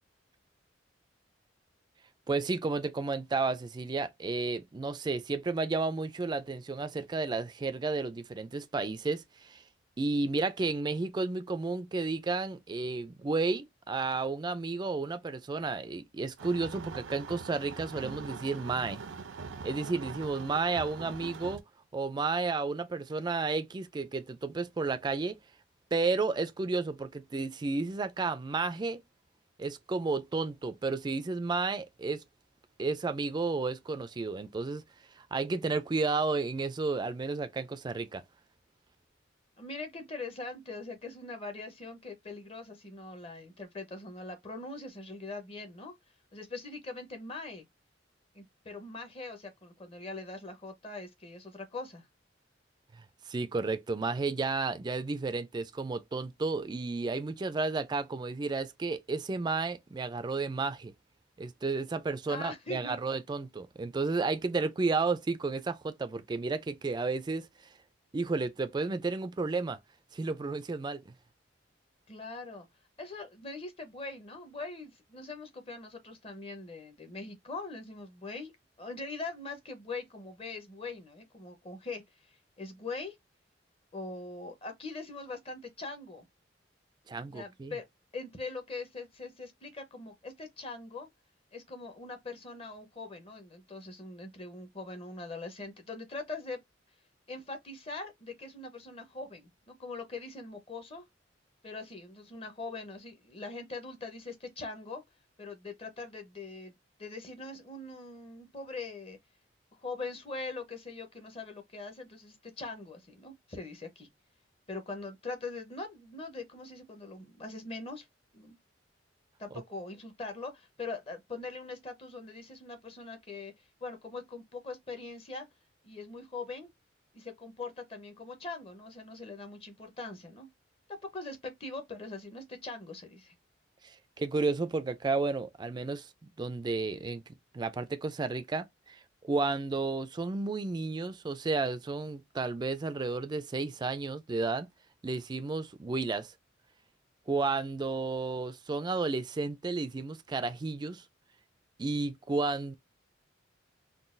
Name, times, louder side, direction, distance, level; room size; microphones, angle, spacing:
voice 1, 2.3-9.6 10.0-19.0 19.6-21.6 21.9-25.4 25.9-29.0 29.6-32.2 32.8-34.8 35.2-38.2 52.9-60.9 61.4-67.5 68.1-69.8 70.1-71.0 87.1-87.7 133.8-136.1 136.4-137.2 137.5-144.7 145.0-146.3 147.3-151.0 151.8-152.8, right 3 dB, 25° right, 0.3 m, -32 dB
sound 1, 16.4-21.6, right 5 dB, 85° right, 0.5 m, -42 dB
voice 2, 39.6-45.9 46.3-47.6 48.3-52.0 62.3-63.0 72.1-72.7 73.0-78.5 78.8-83.1 83.9-86.3 87.3-87.9 88.1-91.1 91.5-96.6 97.3-101.0 101.6-105.0 105.4-106.7 107.0-109.2 109.8-114.1 114.7-118.1 118.3-118.6 119.4-123.5 123.8-125.5 125.8-126.7 127.1-130.5 130.9-133.3, left 3 dB, 30° left, 0.8 m, -42 dB
3.8 x 2.3 x 2.5 m
head